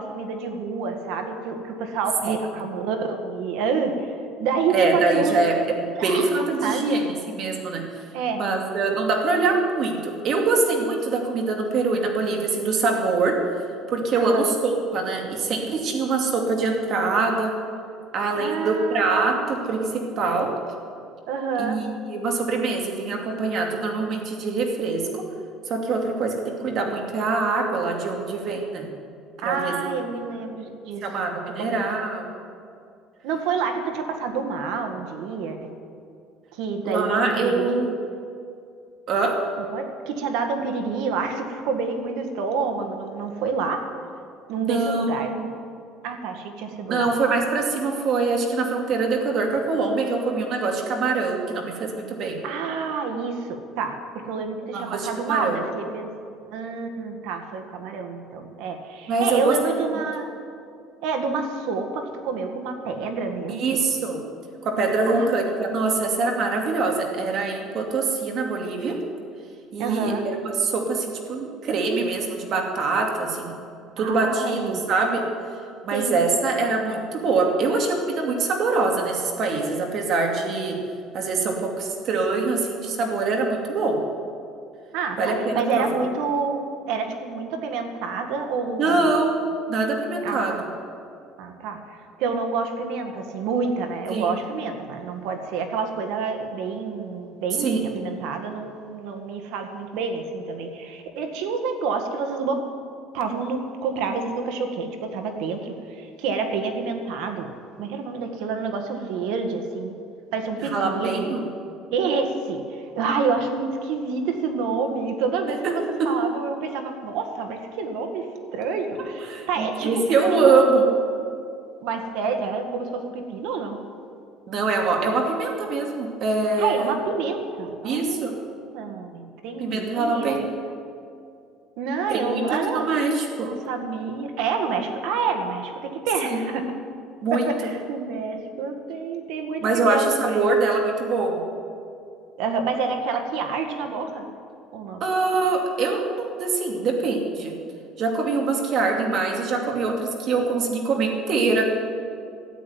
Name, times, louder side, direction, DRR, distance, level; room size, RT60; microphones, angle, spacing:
voice 1, 0.0-5.4 6.0-6.3 6.6-6.9 8.1-8.4 14.2-14.5 18.3-19.5 21.3-21.8 29.4-31.0 31.6-31.9 33.2-35.7 36.5-37.9 39.7-43.8 44.5-45.3 46.0-47.1 52.4-60.3 61.0-63.8 65.1-65.3 69.8-70.2 74.0-74.9 75.9-76.3 84.9-89.1 90.2-90.6 91.4-102.6 103.1-107.5 107.8-109.9 110.3-111.3 111.9-120.8 121.8-123.8 126.6-128.4 128.7-130.4 131.8-132.9 133.4-136.8 137.3-140.5 142.4-144.2 144.7-145.0, right 5 dB, 75° right, 5 dB, 1.8 m, -28 dB
voice 2, 4.7-7.8 8.3-13.4 13.9-14.5 14.9-17.6 18.1-20.5 21.6-25.3 25.7-28.9 29.4-29.7 31.0-32.3 36.8-38.0 39.1-39.5 44.6-45.5 46.9-52.4 54.7-55.6 59.1-59.6 63.6-64.2 64.6-69.0 69.7-73.6 74.0-75.3 75.8-80.8 81.1-84.0 85.2-85.9 88.8-89.4 89.7-90.6 94.1-94.4 97.6-97.9 110.6-111.4 115.6-116.1 119.3-120.9 124.5-127.0 127.8-128.4 129.6-130.5 132.1-133.5 136.3-136.4 137.2-137.5 139.6-141.4 145.0-147.5 148.0-151.6, right 3 dB, 50° right, 2 dB, 2.5 m, -24 dB
13.5 x 8.9 x 9.4 m, 2.4 s
cardioid pair, 135°, 0 cm